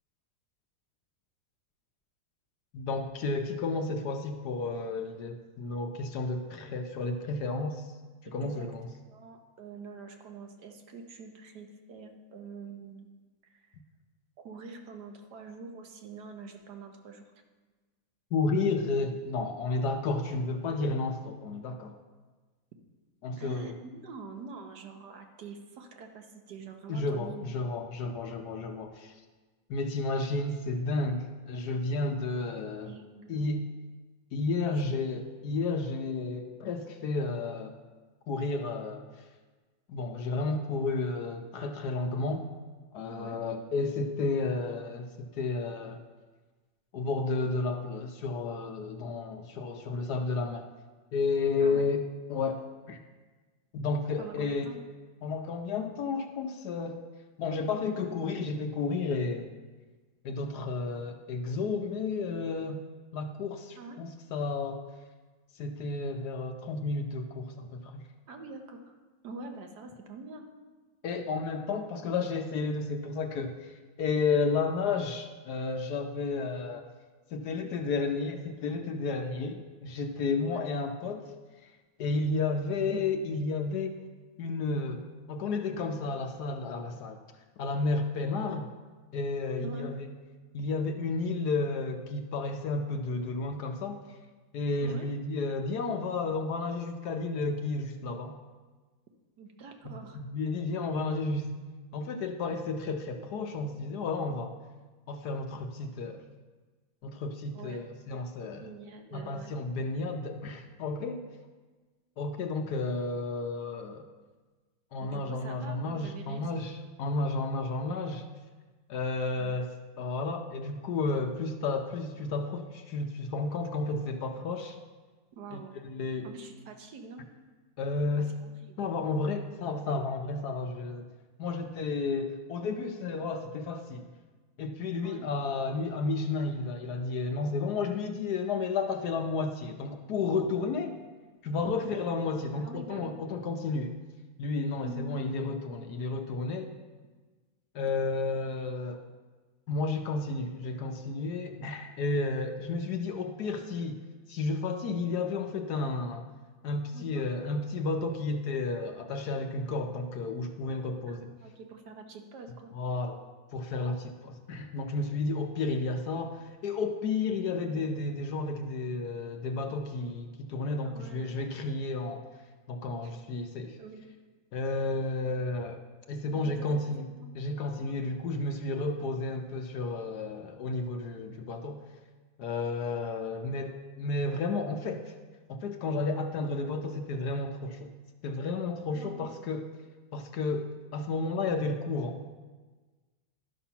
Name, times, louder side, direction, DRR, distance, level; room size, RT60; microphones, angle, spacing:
voice 1, 2.7-7.9 8.3-8.9 18.3-21.9 23.2-23.8 26.9-29.1 29.7-32.9 33.3-33.6 34.3-37.7 38.3-39.1 39.9-42.4 42.9-46.0 46.9-50.7 51.1-52.0 52.3-53.0 53.7-54.6 55.2-57.0 57.4-59.6 60.2-62.8 63.1-64.8 65.6-68.0 71.0-76.9 77.3-81.2 82.0-83.9 84.4-87.2 87.6-88.7 89.1-90.1 90.5-94.0 94.5-98.4 100.2-101.5 101.9-104.5 105.1-106.2 107.0-108.6 109.1-111.2 112.2-114.1 114.9-116.7 117.0-118.2 118.9-119.7 120.0-124.8 125.5-126.3 127.8-128.3 128.8-131.1 131.4-134.1 134.6-141.0 141.4-144.0 144.4-146.7 147.7-149.0 149.7-154.0 154.3-156.3 156.6-161.3 162.7-163.2 163.5-172.2 172.7-173.8 174.5-175.8 176.1-177.1 177.3-181.8 182.4-185.1 185.5-187.9 188.2-189.6 190.1-192.2, left 3 dB, 65° left, 5 dB, 1.1 m, -32 dB
voice 2, 8.2-8.7 8.9-13.1 13.4-13.8 14.4-17.3 23.4-27.4 32.0-32.2 32.8-33.4 43.1-43.4 51.6-51.9 54.2-54.8 63.8-64.0 68.3-68.9 69.2-70.5 80.3-80.7 89.6-89.9 94.8-95.1 99.4-100.2 107.5-107.8 108.5-109.5 115.0-116.6 119.4-119.6 125.3-125.7 126.2-127.3 128.4-128.8 135.0-135.3 141.6-141.9 142.5-143.1 144.8-145.1 156.9-157.2 161.1-162.7 170.8-171.4 173.0-173.1 173.8-174.0 176.3-176.7 177.1-177.3 188.9-189.3, right 4 dB, 65° right, 4 dB, 1.4 m, -45 dB
12.0 x 5.7 x 5.7 m, 1.3 s
omnidirectional pair, 2.0 m